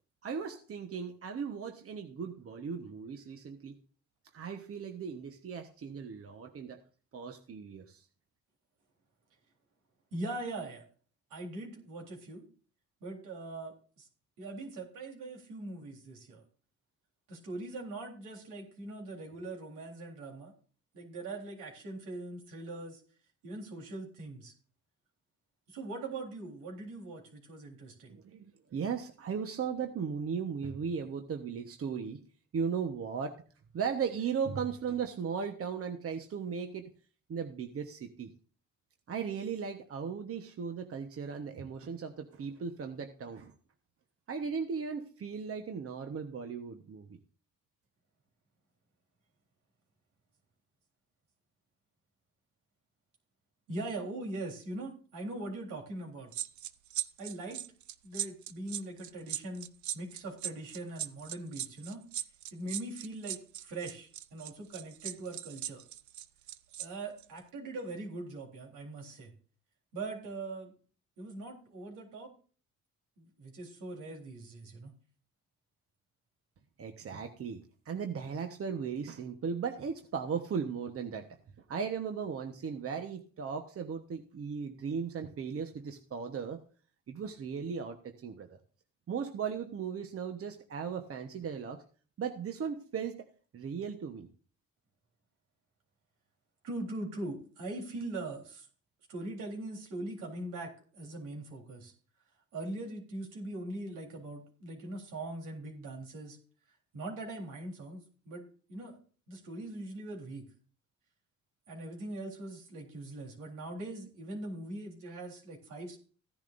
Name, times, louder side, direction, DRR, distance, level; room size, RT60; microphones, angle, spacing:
voice 1, 0.2-3.8 4.3-6.8 7.1-8.0 28.1-32.2 32.5-33.4 33.7-36.9 37.3-38.3 39.1-43.5 44.3-47.2 76.8-81.3 81.7-86.6 87.1-88.6 89.1-91.8 92.2-93.3 93.5-94.3, right 6 dB, 50° right, 5 dB, 1.2 m, -37 dB
voice 2, 10.1-10.9 11.3-12.4 13.0-14.1 14.4-16.4 17.3-20.5 20.9-23.0 23.4-24.5 25.7-28.2 53.7-56.3 57.2-57.6 58.0-59.7 59.9-62.0 62.5-65.8 66.8-69.3 69.9-70.7 71.2-72.3 73.2-74.9 96.6-98.7 99.1-101.9 102.5-106.4 106.9-108.4 108.7-109.0 109.3-110.5 111.7-116.0, right 2 dB, 90° right, 1 dB, 3.8 m, -41 dB
sound 1, 56.3-66.9 67.2-67.4, right 11 dB, 70° right, 0.7 m, -39 dB
15.5 x 10.5 x 2.6 m, 0.41 s
cardioid pair, 90°, 30 cm